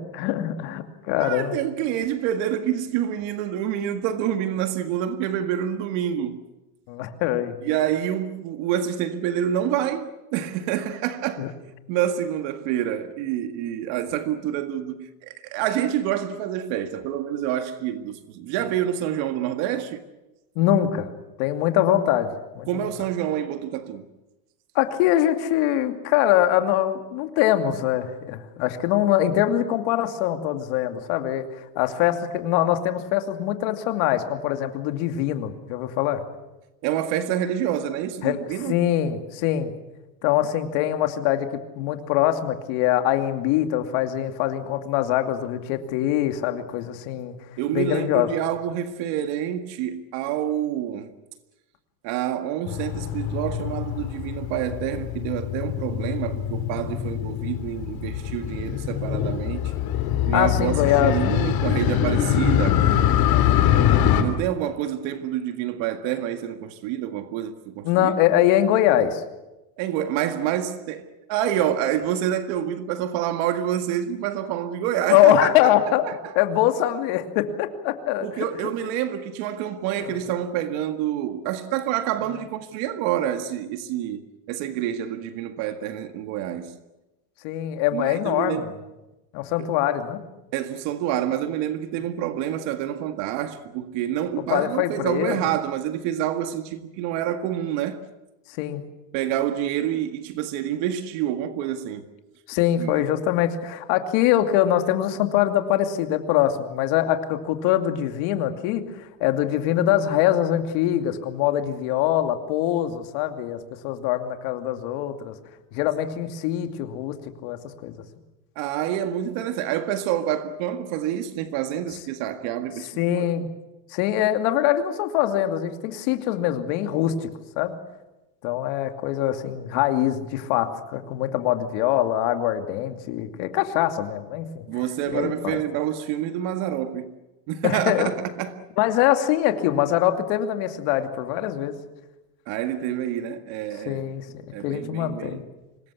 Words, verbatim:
Ah, Cara, tem um cliente pedreiro que disse que o menino, o menino tá dormindo na segunda porque beberam no domingo. E aí o, o assistente pedreiro não vai na segunda-feira. E, e essa cultura do, do- A gente gosta de fazer festa, pelo menos eu acho que. dos- Já veio no São João do Nordeste? nunca. Tenho muita vontade, muita Como é o São vontade. João em Botucatu? Aqui a gente, cara, a- não, não temos, é, acho que não, em termos de comparação, estou dizendo, sabe? As festas que nó- nós temos festas muito tradicionais, como por exemplo do Divino, já ouviu falar? É uma festa religiosa, não é isso? Do Re- Divino? Sim, sim. Então, assim, tem uma cidade aqui muito próxima, que é a Anhembi, então fazem, fazem encontro nas águas do Rio Tietê, sabe? Coisa assim, Eu me bem lembro de grandiosa. algo referente ao a um centro espiritual chamado do Divino Pai Eterno, que deu até um problema, porque o padre foi envolvido em investir o dinheiro separadamente. Minha Ah, avó sim, assistia Goiás, né? muito a Rede Aparecida. Não tem alguma coisa, o templo do Divino Pai Eterno aí sendo construído, alguma coisa que foi Não, construída? é- aí é em Goiás. É em Goi- mas, mas tem- aí, ó, aí você deve ter ouvido o pessoal falar mal de vocês, que o pessoal falando de Goiás. Oh, é bom saber. Porque eu, eu me lembro que tinha uma campanha que eles estavam pegando. Acho que está acabando de construir agora esse, esse, essa igreja do Divino Pai Eterno em Goiás. Sim, é, é Mas eu me enorme. lembro. É um santuário, né? É um santuário, mas eu me lembro que teve um problema assim, até no Fantástico, porque não, o O padre padre não foi fez algo preso. errado, mas ele fez algo assim, tipo, que não era comum, né? Sim. Pegar o dinheiro e, e, tipo assim, ele investiu, alguma coisa assim. Sim, foi justamente. Aqui o que nós temos o Santuário da Aparecida, é próximo, mas a, a cultura do divino aqui é do divino das rezas antigas, com moda de viola, pouso, sabe? As pessoas dormem na casa das outras, geralmente em sítio, rústico, essas coisas. Aí é muito interessante. Aí o pessoal vai para o campo fazer isso, tem fazendas que, sabe, que abrem para esse tipo de coisa. Sim, sim, é, na verdade não são fazendas, a gente tem sítios mesmo, bem rústicos, sabe? Então é coisa assim, raiz de fato, né? Com muita moda de viola, aguardente, é cachaça mesmo, né? Enfim. Você E agora aí me fez faz. lembrar os filmes do Mazzaropi. Mas é assim aqui, o Mazzaropi teve na minha cidade por várias vezes. Ah, ele teve aí, né? É, Sim, sim, é que a bem, gente bem, mantém. bem.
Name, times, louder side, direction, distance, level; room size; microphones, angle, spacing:
voice 1, 0.0-1.6 6.9-7.5 11.4-11.5 20.6-21.1 21.4-22.9 24.7-36.2 38.2-38.4 38.7-39.7 40.2-47.4 47.7-48.3 60.3-61.3 63.3-63.7 67.8-69.2 75.1-76.1 76.3-78.5 80.0-80.2 87.4-88.7 89.3-90.2 94.4-95.4 98.6-98.8 102.5-108.8 109.2-115.3 115.7-117.1 117.4-118.0 123.0-123.5 123.9-127.3 127.6-127.8 128.4-135.6 137.6-138.1 138.8-141.7 143.9-145.4, left 12 dB, 65° left, 2.7 m, -23 dB
voice 2, 1.2-6.4 7.6-11.5 11.9-20.0 22.7-24.1 36.8-38.7 47.6-51.1 52.0-59.7 60.3-62.9 64.2-68.1 69.8-75.7 76.0-76.3 78.2-84.2 84.5-86.8 87.9-88.7 89.6-89.7 90.5-98.0 99.1-102.1 102.8-103.0 118.6-123.4 134.7-137.1 137.5-138.6 142.5-144.0 144.5-145.4, right 10 dB, 60° right, 2.0 m, -27 dB
Motorcycle, 52.7-64.2, left 10 dB, 45° left, 3.2 m, -24 dB
26.0 x 21.0 x 8.4 m
supercardioid pair, 145°, 49 cm